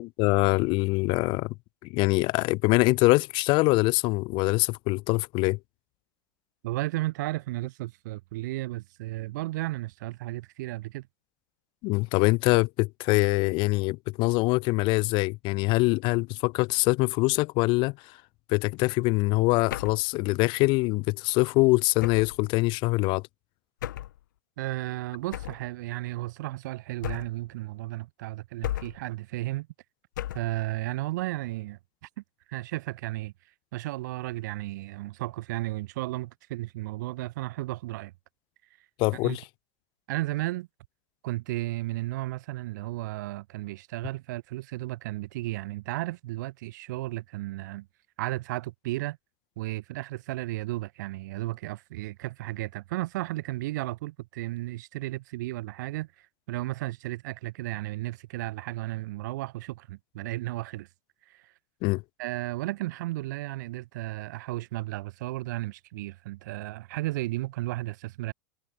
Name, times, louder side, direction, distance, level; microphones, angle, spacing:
voice 1, 0.0-1.5 1.8-5.6 11.8-18.0 18.5-23.2 39.0-39.4 61.8-62.0, left 25 dB, 55° left, 0.9 m, -24 dB
voice 2, 6.6-11.1 24.6-29.7 30.3-31.8 32.5-33.3 33.7-38.1 39.2-39.4 40.1-40.7 41.2-47.9 48.2-49.2 49.6-60.9 61.3-61.5 62.2-68.3, right 18 dB, 70° right, 2.2 m, -34 dB
sound 1, 19.7-20.1 22.0-22.4 23.8-24.2 25.3-25.7 27.0-27.5 28.6-29.1 30.2-30.6, left 13 dB, 75° left, 1.4 m, -35 dB
hypercardioid pair, 95°, 10 cm